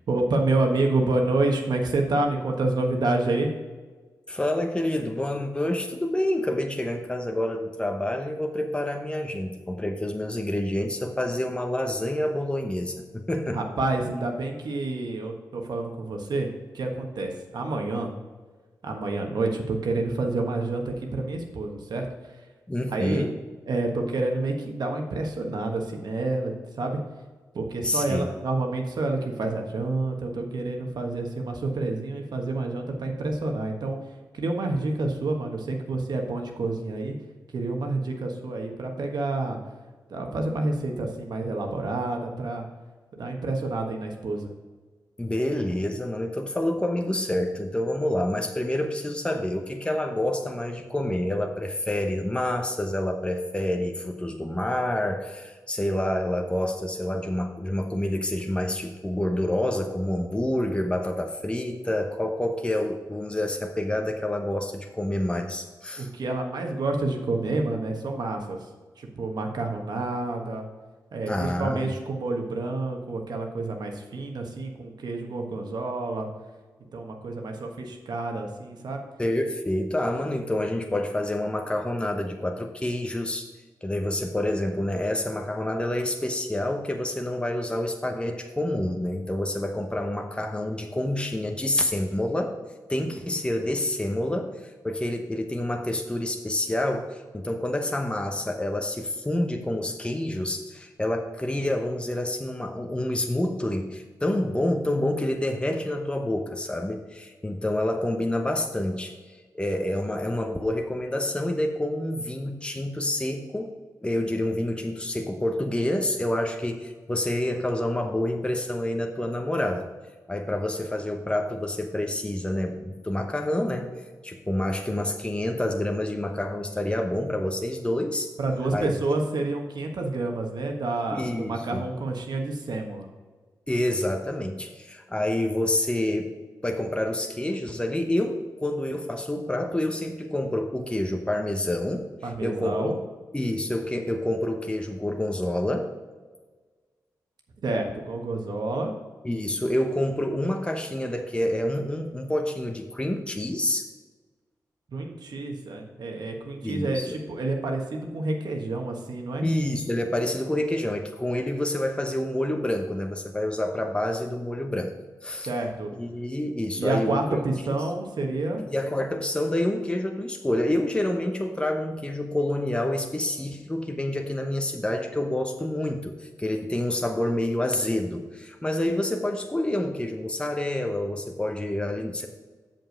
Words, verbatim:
Opa, meu amigo, boa noite. Como é que você tá? Me conta as novidades aí. Fala, querido. Boa noite. Tudo bem? Acabei de chegar em casa agora do trabalho e vou preparar minha janta. Comprei aqui os meus ingredientes para fazer uma lasanha bolonhesa. Rapaz, ainda bem que eu tô falando com você. O que acontece? Amanhã, amanhã à noite, eu tô querendo fazer uma janta aqui pra minha esposa, certo? Uhum. Aí, é, tô querendo meio que dar uma impressionada assim nela, sabe? Porque só ela, Sim. normalmente só ela que faz a janta. Eu tô querendo fazer assim uma surpresinha e fazer uma janta pra impressionar. Então, queria umas dicas suas, mano. Eu sei que você é bom de cozinha aí. Queria umas dicas suas aí pra pegar, tá, fazer uma receita assim mais elaborada pra dar uma impressionada aí na esposa. Beleza, mano. Então tu falou com o amigo certo. Então vamos lá. Mas primeiro eu preciso saber o que que ela gosta mais de comer. Ela prefere massas? Ela prefere frutos do mar? Sei lá, ela gosta, sei lá, de uma, de uma comida que seja mais tipo gordurosa, como hambúrguer, batata frita. Qual, qual que é, o, vamos dizer assim, a pegada que ela gosta de comer mais? O que ela mais gosta de comer, mano, né, são massas. Tipo macarronada, é, Ah, principalmente com molho branco, aquela coisa mais fina, assim, com queijo gorgonzola. Então, uma coisa mais sofisticada, assim, sabe? perfeito. Ah, mano, então a gente pode fazer uma macarronada de quatro queijos, que daí você, por exemplo, né, essa macarronada ela é especial porque você não vai usar o espaguete comum, né? Então você vai comprar um macarrão de conchinha de sêmola, tem que ser de sêmola, porque ele, ele tem uma textura especial. Então quando essa massa ela se funde com os queijos, ela cria, vamos dizer assim, uma, um smoothie tão bom, tão bom que ele derrete na tua boca, sabe? Então ela combina bastante. É, é uma, é uma boa recomendação, e daí com um vinho tinto seco, eu diria um vinho tinto seco português, eu acho que você ia causar uma boa impressão aí na tua namorada. Aí para você fazer o prato, você precisa, né, do macarrão, né? Tipo, uma- acho que umas quinhentas gramas de macarrão estaria bom para vocês dois. Para duas Aí, pessoas seriam quinhentas gramas, né, da, do macarrão isso. conchinha de sêmola. Exatamente. Aí você vai comprar os queijos ali. Eu, quando eu faço o prato, eu sempre compro o queijo parmesão. Eu Parmesão, compro isso, eu, que- eu compro o queijo gorgonzola. certo, gorgonzola. Isso, eu compro uma caixinha daqui, é um, um, um potinho de cream cheese. Cream cheese, é, é, é, cream cheese é Isso. tipo, ele é parecido com requeijão, assim, não é? Isso, ele é parecido com o requeijão, é que com ele você vai fazer o molho branco, né? Você vai usar para base do molho branco. Certo. E isso, E a aí o quarta cream cheese. opção seria, E a quarta opção, daí um queijo à tua escolha. Eu geralmente eu trago um queijo colonial específico que vende aqui na minha cidade que eu gosto muito, que ele tem um sabor meio azedo. Mas aí você pode escolher um queijo mussarela, ou você pode ali,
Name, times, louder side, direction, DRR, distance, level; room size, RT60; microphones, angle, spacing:
voice 1, 0.1-3.5 13.5-16.5 16.7-18.1 18.8-22.1 22.9-23.3 23.7-27.0 27.5-34.0 34.3-37.1 37.5-39.6 40.1-42.6 43.2-44.5 66.0-68.6 69.0-70.7 71.1-76.3 76.9-79.0 128.4-133.1 142.2-142.9 147.6-148.9 154.9-159.5 165.5-165.9 166.7-168.6, right 2 dB, 70° right, 3 dB, 1.4 m, -28 dB
voice 2, 4.3-13.6 22.7-23.3 27.8-28.3 45.2-66.1 71.3-71.9 79.2-83.5 83.8-92.6 92.9-109.2 109.5-113.7 114.0-119.9 120.3-123.9 124.2-128.3 128.7-129.0 131.1-131.8 133.7-136.3 136.6-142.1 142.4-143.0 143.3-145.9 149.2-153.9 156.6-157.2 159.4-164.9 165.2-165.5 166.0-167.5 168.6-182.3, left 1 dB, 15° left, 4 dB, 0.9 m, -28 dB
7.4 x 5.5 x 5.2 m, 1.4 s
cardioid pair, 50°, 7 cm